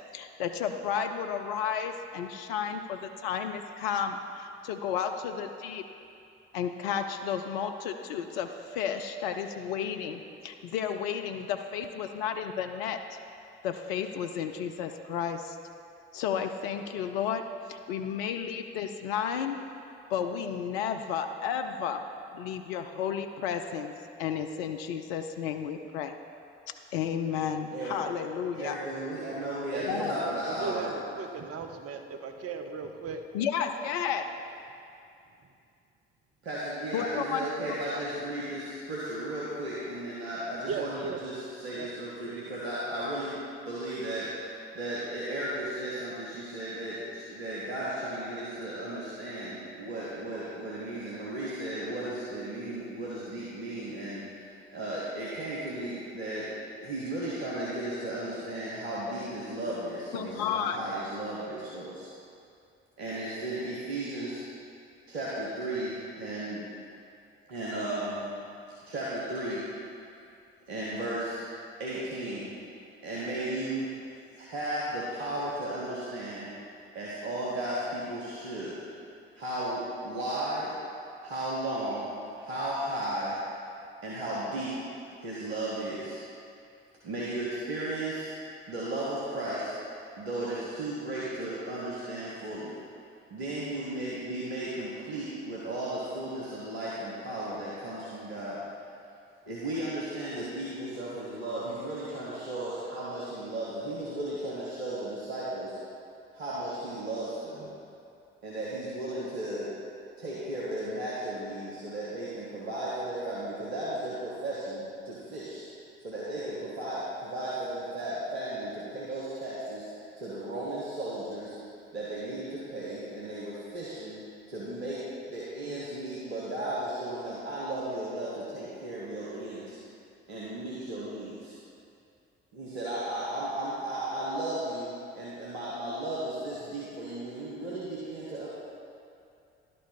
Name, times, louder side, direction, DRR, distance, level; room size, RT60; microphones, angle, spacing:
voice 1, 0.1-5.8 6.5-13.2 13.6-15.6 16.1-17.4 17.7-19.6 20.1-22.0 22.3-23.9 24.2-26.1 26.9-28.8 29.9-30.1 33.3-34.2 36.9-37.8 60.1-60.8, left 8 dB, 75° left, 7 dB, 0.5 m, -32 dB
voice 2, 28.5-30.9 36.4-56.5 56.8-62.1 63.0-64.4 65.1-66.6 67.5-68.3 68.9-69.6 70.7-71.4 71.8-72.6 73.0-73.9 74.3-76.5 76.9-78.8 79.3-80.7 81.2-83.3 84.0-84.7 85.2-86.2 87.0-88.3 88.7-89.7 90.2-92.8 93.3-98.6 99.5-105.8 106.3-107.7 108.4-109.7 110.2-115.6 116.0-121.5 121.9-124.2 124.5-125.0 125.3-129.8 130.3-131.5 132.5-138.5, right 1 dB, 85° right, -7 dB, 1.1 m, -35 dB
voice 3, 29.7-33.2 40.7-41.2 41.7-41.9, right 5 dB, 50° right, 6 dB, 0.8 m, -37 dB
11.0 x 5.3 x 4.2 m, 2.5 s
figure-of-eight pair, 45°, 31 cm